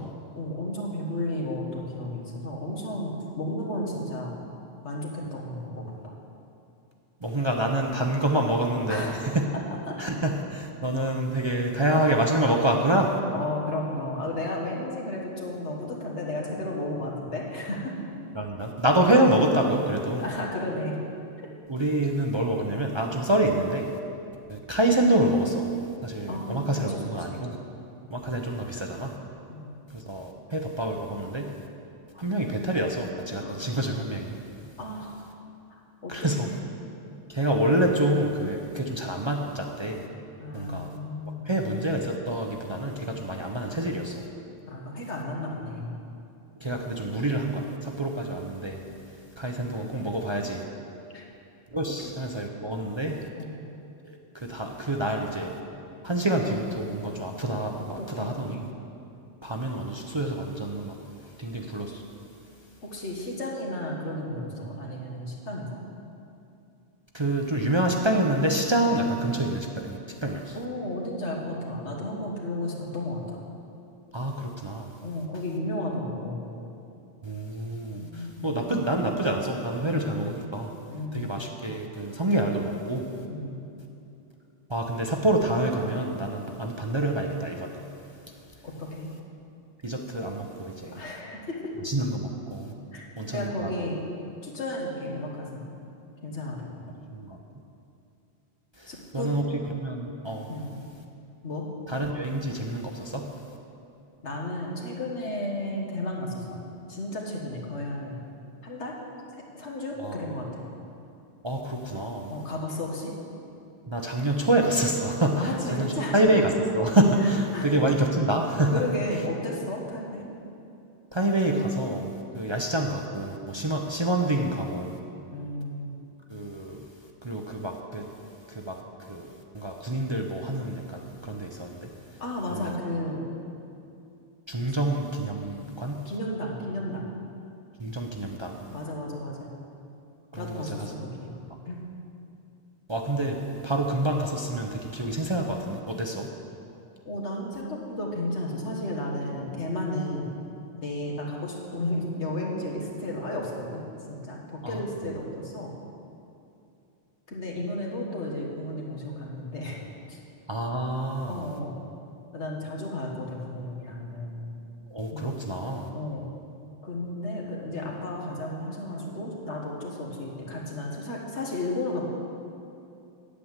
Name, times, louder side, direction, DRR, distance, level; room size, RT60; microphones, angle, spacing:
voice 1, 0.3-4.3 4.8-6.2 8.9-9.2 9.9-10.0 13.3-17.9 20.2-21.0 21.8-21.9 26.3-27.6 29.5-29.8 33.4-33.6 34.8-35.2 35.7-36.6 40.4-41.5 44.7-46.0 51.1-51.3 51.9-52.1 53.4-53.7 57.7-58.4 62.8-65.7 70.5-73.4 75.0-76.5 77.9-78.5 79.9-80.3 80.9-81.4 83.3-83.6 88.6-89.1 90.9-91.7 92.9-94.0 94.4-95.7 96.2-96.9 98.9-99.3 100.5-100.8 101.4-101.7 104.2-106.6 106.9-108.2 108.6-108.9 109.3-110.7 112.3-113.1 115.4-116.2 117.2-117.7 118.7-120.3 125.3-126.0 132.2-133.3 136.1-137.1 138.7-139.5 140.4-141.3 141.7-141.8 147.1-150.3 150.7-155.7 157.3-159.8 160.1-160.2 161.3-161.8 162.3-164.6 165.1-165.3 165.9-166.3 166.8-172.1, left 1 dB, 80° left, -2 dB, 1.9 m, -33 dB
voice 2, 7.2-9.1 9.3-9.5 10.0-13.2 18.3-20.2 21.7-23.9 24.5-25.7 26.0-27.6 28.1-29.2 29.9-31.6 32.2-34.3 36.1-36.5 37.3-40.0 40.5-40.9 41.5-44.2 46.6-48.8 49.4-50.6 51.7-53.3 54.0-55.6 56.0-58.6 59.4-60.9 61.4-62.0 67.1-70.6 74.1-74.9 77.2-80.7 81.1-83.1 84.7-87.8 89.8-91.0 91.8-92.7 93.2-93.7 97.1-97.4 98.8-99.4 99.7-100.5 101.9-103.3 110.0-110.2 111.4-112.3 113.9-118.8 121.1-124.9 126.3-126.8 127.2-128.0 128.5-128.8 129.1-131.9 132.5-132.6 134.5-136.1 137.8-138.6 140.3-140.5 142.9-146.3 154.6-154.8 160.5-161.5 164.9-165.9, right 1 dB, 30° right, 1 dB, 0.6 m, -27 dB
9.5 x 8.4 x 7.3 m, 2.7 s
omnidirectional pair, 1.2 m